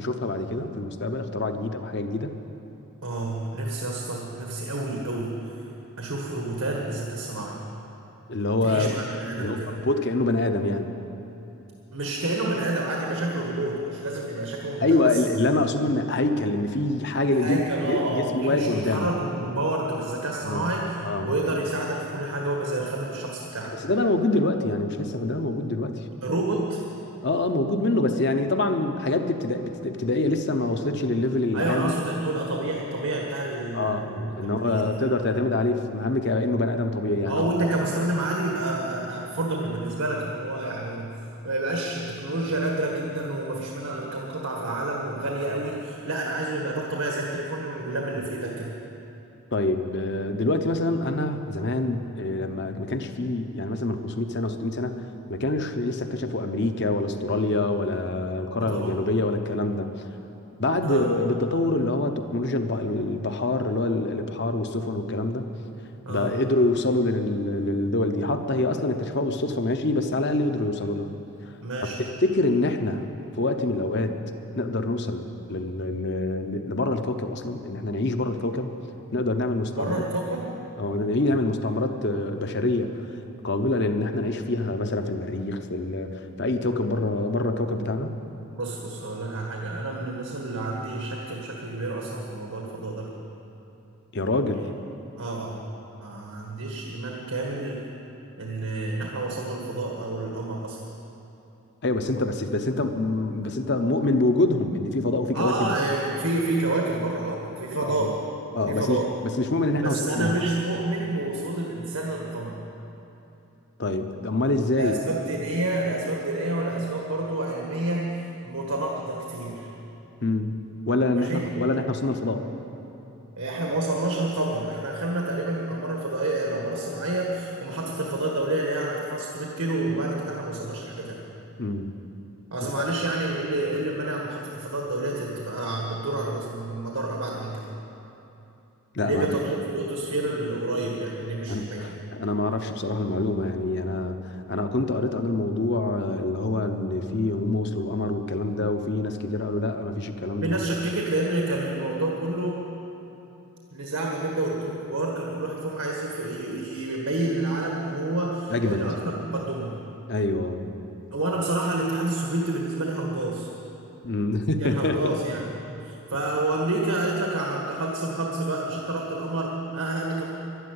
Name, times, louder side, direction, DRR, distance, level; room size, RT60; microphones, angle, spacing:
voice 1, 0.0-2.3 8.3-8.9 9.4-10.9 14.8-17.6 17.9-19.1 20.4-20.7 21.0-21.3 23.7-26.0 27.2-31.9 33.7-37.5 49.5-55.0 55.3-59.9 60.6-65.5 66.1-71.1 72.0-73.1 73.3-74.2 74.5-75.2 75.5-78.7 79.1-79.9 80.8-83.2 83.4-88.1 94.1-94.7 101.8-105.9 107.7-108.1 108.5-109.0 109.4-110.3 113.8-115.0 120.2-120.6 120.9-122.5 131.6-131.9 132.8-132.9 138.9-139.3 141.5-150.6 158.5-158.9 160.1-160.7 164.0-165.2, left 2 dB, 50° left, 7 dB, 0.8 m, -26 dB
voice 2, 3.0-5.3 6.0-7.6 8.6-9.7 11.9-15.2 17.3-23.7 26.2-26.8 31.5-35.1 37.2-41.1 41.4-48.7 58.6-58.9 60.8-61.0 66.0-66.3 71.6-72.0 79.6-80.6 88.5-93.1 95.2-95.6 96.0-97.8 98.4-100.8 105.3-108.2 108.7-109.1 109.8-112.6 114.8-118.2 118.4-119.7 121.1-121.5 123.3-131.2 132.5-137.6 139.0-141.9 150.4-152.6 153.7-159.8 161.1-163.5 164.6-165.5 165.8-170.3, right 2 dB, 85° right, -1 dB, 1.7 m, -29 dB
12.0 x 11.5 x 9.5 m, 2.9 s
head